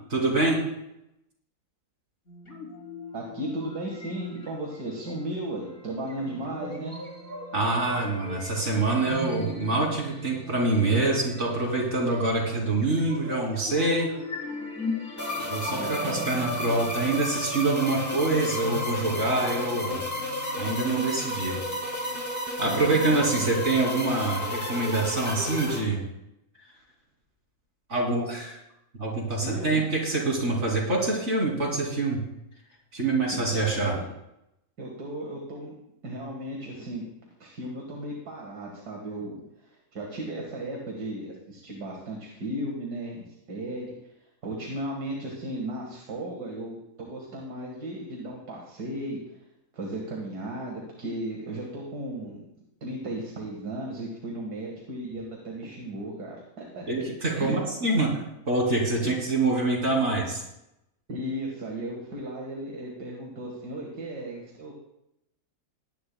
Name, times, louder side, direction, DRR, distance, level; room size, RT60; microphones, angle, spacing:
voice 1, 0.1-0.6 7.5-14.1 15.5-20.0 20.6-21.5 22.6-26.0 27.9-28.6 29.0-32.2 32.9-33.9 56.9-58.2 58.5-60.4, right 2 dB, 45° right, -2 dB, 3.1 m, -25 dB
sound 1, 2.3-22.2, left 2 dB, 50° left, 3.8 m, -40 dB
voice 2, 3.1-7.0 15.7-16.4 22.6-23.5 29.4-29.9 33.3-33.8 34.8-35.8 36.0-37.0 37.4-39.3 39.6-43.9 44.4-49.4 49.7-52.4 52.8-56.9 57.4-57.6 59.0-59.1 61.1-64.7, right 1 dB, 85° right, -1 dB, 2.2 m, -35 dB
sound 2, 15.2-25.8, left 1 dB, 10° left, 2.0 m, -32 dB
20.5 x 10.0 x 2.2 m, 0.85 s
omnidirectional pair, 1.7 m